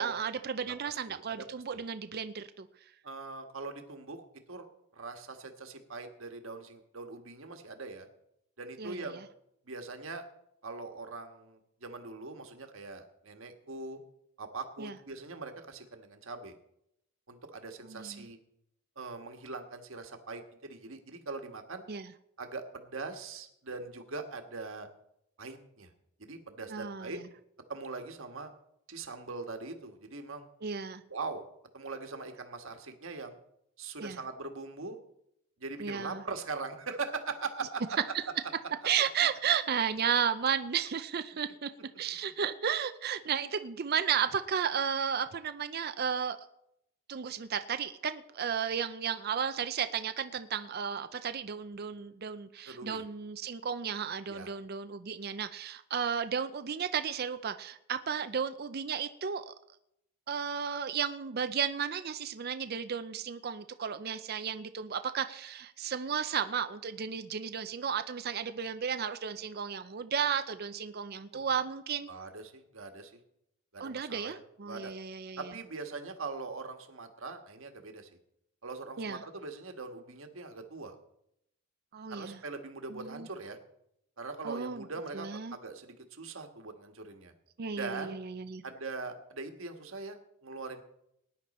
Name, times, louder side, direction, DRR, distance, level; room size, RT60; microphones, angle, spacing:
voice 1, 0.0-2.7 8.8-9.1 14.8-14.9 17.8-18.2 21.9-22.1 26.7-27.3 30.6-31.0 34.0-34.2 35.8-36.2 38.8-41.7 42.0-46.4 47.1-59.5 60.3-72.1 73.8-75.5 79.0-79.2 81.9-82.4 82.9-83.3 84.4-84.8 85.1-85.6 87.6-88.6, right 7 dB, 45° right, 10 dB, 0.5 m, -33 dB
voice 2, 0.7-1.4 1.7-1.8 3.0-4.2 4.5-4.7 4.9-8.1 8.6-9.3 9.7-10.2 10.6-14.0 14.4-16.5 17.3-18.4 19.0-21.8 22.4-24.9 25.4-25.9 26.2-27.2 27.7-28.5 28.9-30.5 31.1-31.4 31.7-33.4 33.8-35.0 35.6-38.0 52.7-53.0 54.3-54.5 71.3-71.4 72.1-73.1 73.7-74.4 74.7-74.9 75.4-78.1 78.6-81.0 82.1-83.6 84.2-87.3 87.8-88.2 88.6-90.8, right 3 dB, 60° right, 5 dB, 1.5 m, -41 dB
19.0 x 10.0 x 4.2 m, 0.78 s
head